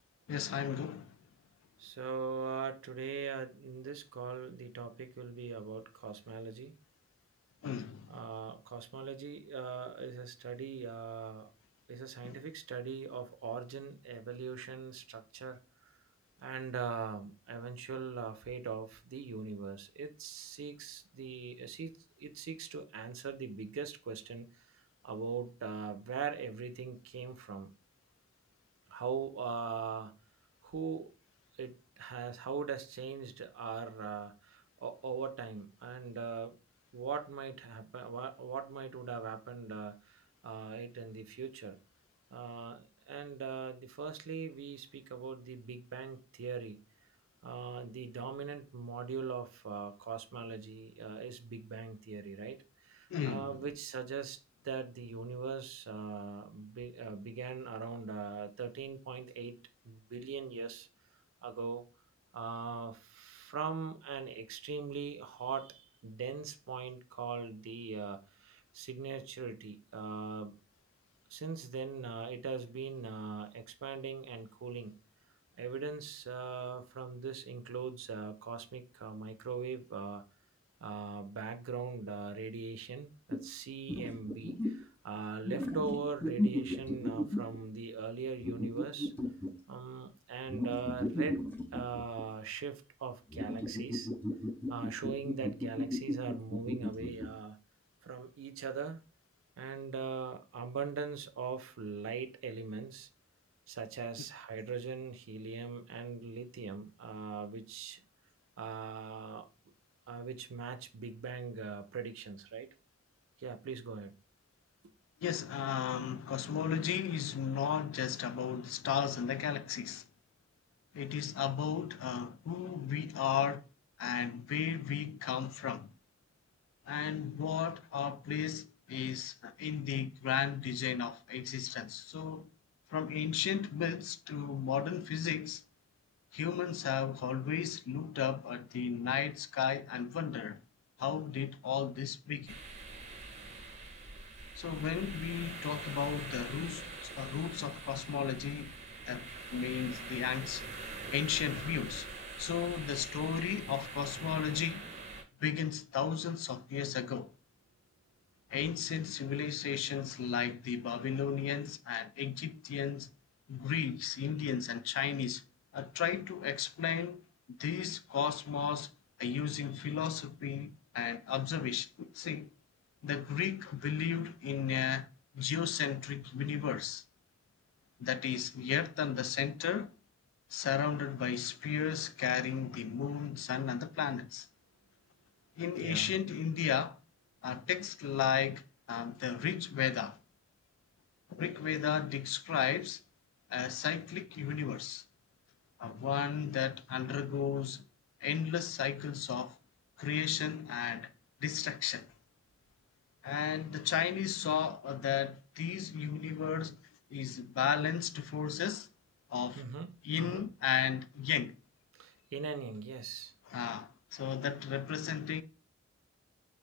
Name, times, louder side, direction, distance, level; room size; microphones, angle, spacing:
voice 1, 0.3-1.2 7.6-8.2 12.2-12.4 53.1-53.6 115.2-120.0 120.9-123.6 124.0-125.9 126.9-132.5 132.9-135.6 136.3-140.6 141.0-142.6 144.6-148.7 149.1-150.6 151.1-152.1 152.4-154.9 155.4-157.3 158.5-163.1 163.5-165.4 165.7-167.2 167.5-168.9 169.2-172.5 173.0-175.1 175.3-177.0 178.0-179.9 180.5-184.5 185.6-187.0 187.4-188.6 188.9-190.2 191.3-193.0 193.5-195.0 195.8-197.8 198.2-199.6 200.0-201.1 201.4-202.1 203.2-206.8 207.1-208.9 209.3-209.6 210.0-211.5 213.5-215.4, left 8 dB, 85° left, 0.3 m, -34 dB
voice 2, 1.8-6.7 8.1-11.5 11.9-15.6 16.4-21.9 22.2-24.5 25.0-27.7 28.9-30.2 30.6-31.1 31.6-36.6 36.9-41.8 42.3-46.8 47.4-52.6 52.9-54.4 54.6-59.6 59.8-60.9 61.4-61.9 62.3-70.6 71.3-75.0 75.6-80.2 80.8-89.1 89.7-91.4 91.7-94.1 94.7-97.6 98.0-99.0 99.6-103.1 103.7-108.0 108.6-109.5 110.1-112.7 113.4-114.1 158.6-158.7 185.8-186.2 209.5-210.4 211.9-213.3, right 5 dB, 85° right, 0.4 m, -41 dB
sound 1, 83.3-83.4 83.9-84.8 85.5-87.6 88.4-89.5 90.5-92.2 93.3-97.3, left 1 dB, 10° left, 0.4 m, -36 dB
sound 2, 142.5-155.2, right 3 dB, 35° right, 0.6 m, -45 dB
3.2 x 2.4 x 3.0 m
head